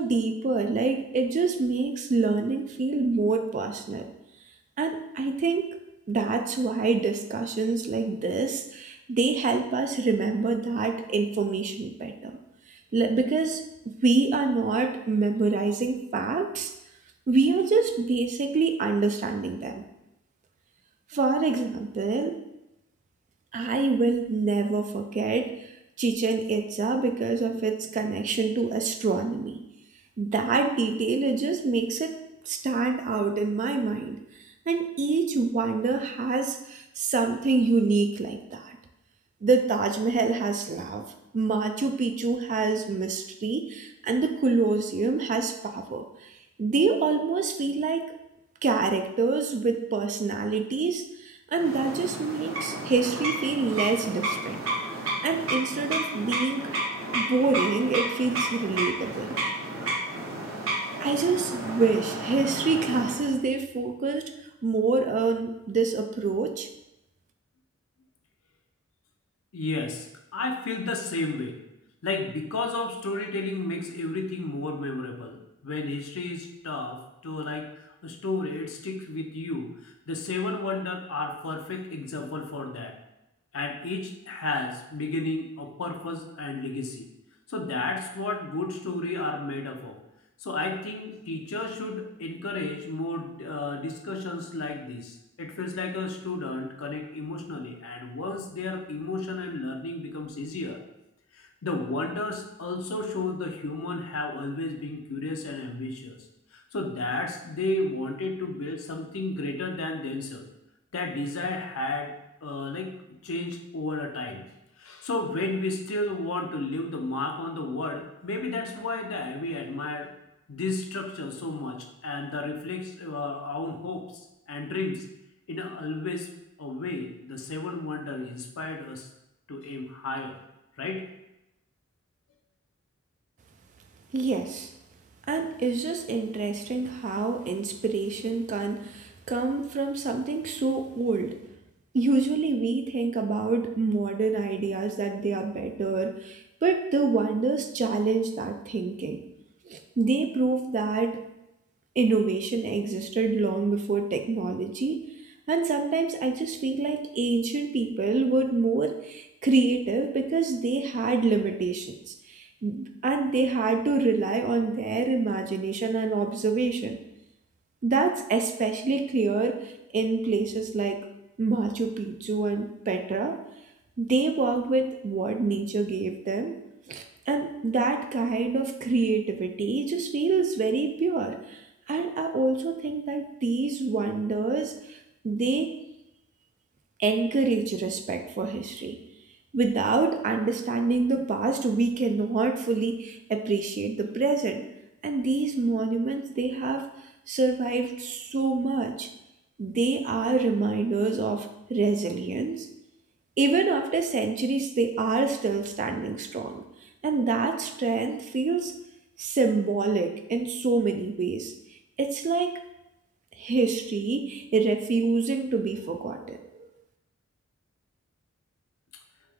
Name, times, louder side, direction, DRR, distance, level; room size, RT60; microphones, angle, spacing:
voice 1, 0.0-4.1 4.8-5.6 6.1-12.4 12.9-13.6 14.0-16.7 17.3-19.8 21.1-22.4 23.5-25.5 26.0-29.6 30.2-32.2 32.5-34.2 34.7-38.8 39.4-41.0 41.3-46.0 46.6-48.0 48.6-54.6 55.2-56.7 57.1-59.4 61.0-64.3 64.6-66.7 134.1-134.7 135.3-141.4 141.9-149.2 149.7-151.2 152.0-155.0 155.5-167.0 167.8-171.0 171.4-173.4 174.0-176.6 176.9-181.6 181.9-185.0 185.2-185.8 187.0-189.0 189.5-194.6 195.0-196.9 197.3-199.1 199.6-202.7 203.4-206.6 207.0-208.7 209.2-211.5 212.0-212.5 213.4-216.4, right 4 dB, 35° right, 6 dB, 0.3 m, -26 dB
sound 1, 51.5-63.4, right 2 dB, 80° right, 0.9 m, -32 dB
voice 2, 69.5-71.6 72.0-82.9 83.5-87.1 87.5-90.0 90.4-100.8 101.3-106.2 106.5-110.5 110.9-112.1 112.4-112.9 113.2-114.5 114.8-120.1 120.5-125.0 125.5-126.3 126.6-129.1 129.5-130.4 130.8-131.0, left 2 dB, 90° left, 3 dB, 0.6 m, -32 dB
3.3 x 3.3 x 3.5 m, 0.89 s
head